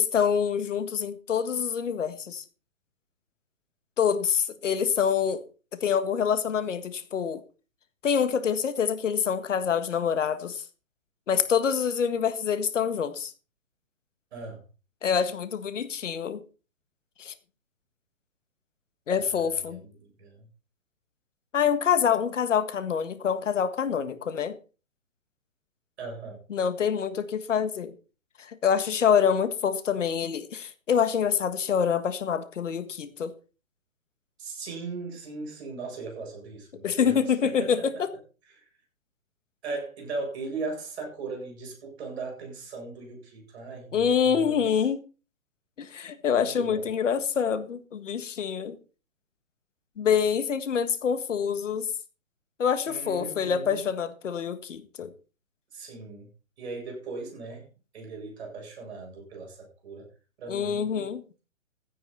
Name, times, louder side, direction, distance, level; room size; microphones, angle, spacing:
voice 1, 0.0-2.4 4.0-5.4 5.8-7.4 8.0-10.6 11.3-13.3 15.0-16.4 17.2-17.3 19.1-19.8 21.5-24.5 26.5-28.0 28.4-33.3 36.8-38.1 43.9-45.0 45.8-48.8 50.0-51.9 52.6-55.1 60.5-61.2, left 7 dB, 65° left, 1.8 m, -26 dB
voice 2, 14.3-14.6 19.2-20.5 26.0-26.4 34.4-37.2 37.4-37.9 39.6-44.6 46.4-46.9 52.9-53.8 55.7-56.3 56.6-57.7 57.9-60.1 60.4-61.1, right 3 dB, 55° right, 7.6 m, -38 dB
15.5 x 10.5 x 4.1 m
hypercardioid pair, 135°, 40 cm